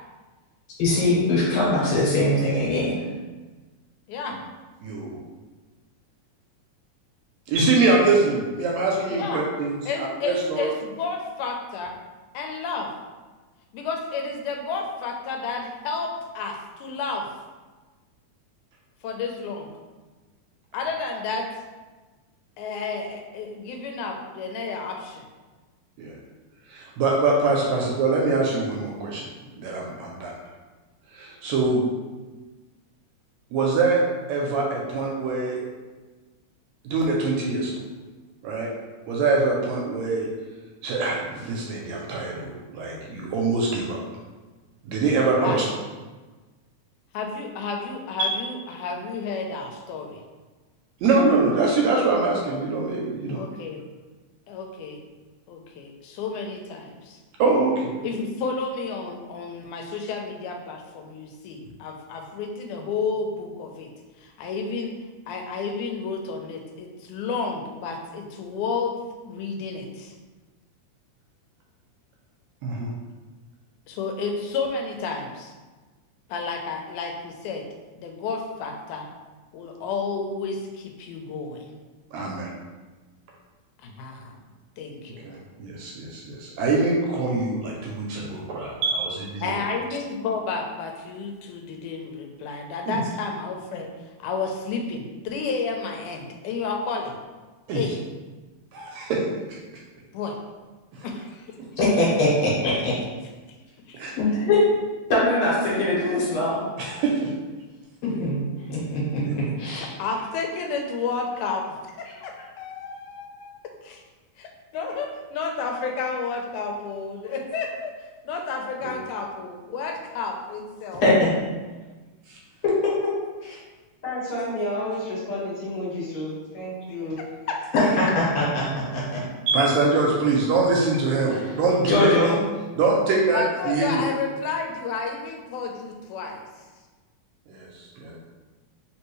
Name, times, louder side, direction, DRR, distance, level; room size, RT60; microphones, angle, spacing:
voice 1, 0.8-3.1 101.8-102.9 104.2-104.6 105.1-106.6 108.0-108.4 108.7-109.9 121.0-121.3 122.6-123.1 123.4-123.5 127.7-128.6 128.9-129.3 131.4-131.5 131.9-132.3, left 2 dB, 65° left, -6 dB, 2.2 m, -22 dB
voice 2, 4.8-5.2 7.5-10.7 26.0-26.2 26.7-29.3 29.6-30.3 31.1-31.9 33.5-34.0 34.3-35.6 36.9-37.7 38.4-38.7 39.1-40.3 40.8-44.0 44.8-45.6 48.2-48.4 51.0-53.4 57.4-58.0 72.6-72.9 82.1-82.5 85.2-89.6 92.9-93.0 97.7-97.9 98.7-99.2 99.5-99.6 100.9-101.0 101.6-101.7 103.9-104.1 106.8-107.3 109.2-109.3 118.8-118.9 122.3-122.4 129.5-132.4 132.8-134.0 137.5-138.2, right 3 dB, 80° right, -1 dB, 1.7 m, -23 dB
voice 3, 9.1-9.4 9.9-11.9 12.3-12.9 13.7-17.3 19.0-19.7 20.7-21.5 22.6-25.3 27.6-27.8 45.4-45.6 47.1-50.2 53.3-53.8 54.5-55.0 55.5-57.2 58.0-63.9 64.2-65.0 65.3-68.9 69.2-70.1 73.9-75.5 76.3-77.7 78.0-79.1 79.5-81.7 83.8-84.4 84.8-85.3 89.4-93.9 94.2-97.2 97.7-98.0 100.1-100.4 101.0-101.6 103.5-103.6 103.9-104.0 109.7-113.6 113.8-114.0 114.4-117.9 118.2-121.0 126.9-127.6 133.3-136.5, left 4 dB, 90° left, 3 dB, 2.1 m, -31 dB
voice 4, 124.0-127.3, left 1 dB, 35° left, -10 dB, 0.7 m, -30 dB
4.4 x 3.3 x 3.0 m, 1.3 s
omnidirectional pair, 3.5 m